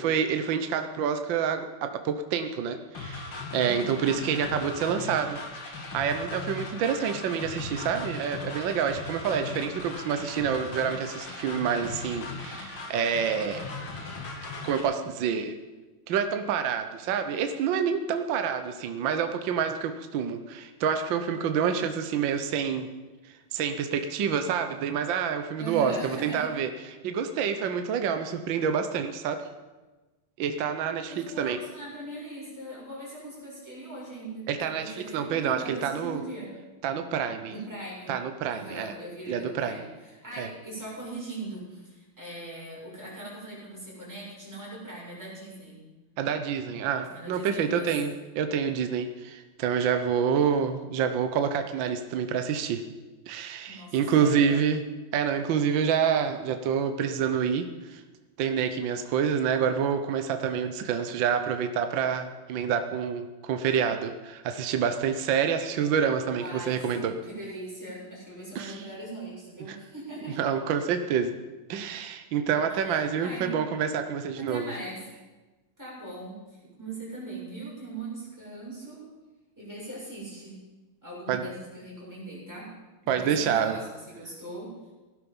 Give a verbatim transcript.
foi, ele foi indicado pro Oscar há, há pouco tempo, né? É, então por isso que ele acabou de ser lançado. Aí é, é um filme muito interessante também de assistir, sabe? É, é bem legal. É, tipo, como eu falei, é diferente do que eu costumo assistir, né? Eu geralmente assisto filme mais assim... É, como eu posso dizer... que não é tão parado, sabe? Esse não é nem tão parado, assim, mas é um pouquinho mais do que eu costumo. Então acho que foi um filme que eu dei uma chance, assim, meio sem, sem perspectiva, sabe? Dei mais, ah, é um filme do Oscar, vou tentar ver. E gostei, foi muito legal, me surpreendeu bastante, sabe? Ele tá na Netflix também. Ele tá na minha lista, eu vou ver se eu consigo assistir ele hoje ainda. Ele tá na Netflix? Não, perdão, acho que ele tá no... Tá no Prime. No Prime. Tá no Prime, é. Ele é do Prime. Ah, é. E só corrigindo, é, aquela que eu falei pra você, Connect, não é do Prime, é da Disney. É da Disney. Ah, não, perfeito, eu tenho. Eu tenho Disney. Então eu já vou, já vou colocar aqui na lista também pra assistir. Nossa, inclusive, é, não, inclusive eu já, já tô precisando ir. Terminei aqui minhas coisas, né? Agora vou começar também o descanso, já aproveitar pra emendar com, com o feriado. Assistir bastante série e assistir os doramas também, que você recomendou. Que delícia. Acho que vai ser uma das melhores noites, viu? Não, com certeza. Então até mais, viu? Foi bom conversar com você de novo. Até mais. Você também, viu? Tem um bom descanso e vê se assiste alguma Pode... dessas que eu recomendei, tá? Pode deixar. Se você gostou.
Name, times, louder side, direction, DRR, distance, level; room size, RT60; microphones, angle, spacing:
voice 1, 0.0-13.7 14.6-15.6 16.1-22.9 23.2-29.5 30.4-31.6 34.5-36.3 36.8-37.6 38.1-38.9 39.3-39.8 40.4-40.5 46.2-52.9 53.3-54.8 55.1-58.0 58.4-67.2 68.5-68.9 69.6-69.8 70.4-71.4 71.7-74.7 81.3-81.4 83.1-83.8, right 7 dB, 65° right, 7 dB, 1.6 m, -28 dB
sound 1, 2.9-14.8, left 3 dB, 70° left, 3.1 m, -38 dB
voice 2, 3.6-4.1 25.6-26.5 31.1-36.5 37.5-38.1 38.5-39.9 40.2-45.8 47.1-47.9 53.7-54.6 66.4-70.4 72.7-72.8 73.2-73.5 74.4-75.0 75.8-79.0 79.6-80.6 81.0-82.7 83.0-83.8 84.2-84.7, right 2 dB, 10° right, -6 dB, 6.7 m, -40 dB
17.5 x 12.0 x 5.4 m, 1.2 s
omnidirectional pair, 2.3 m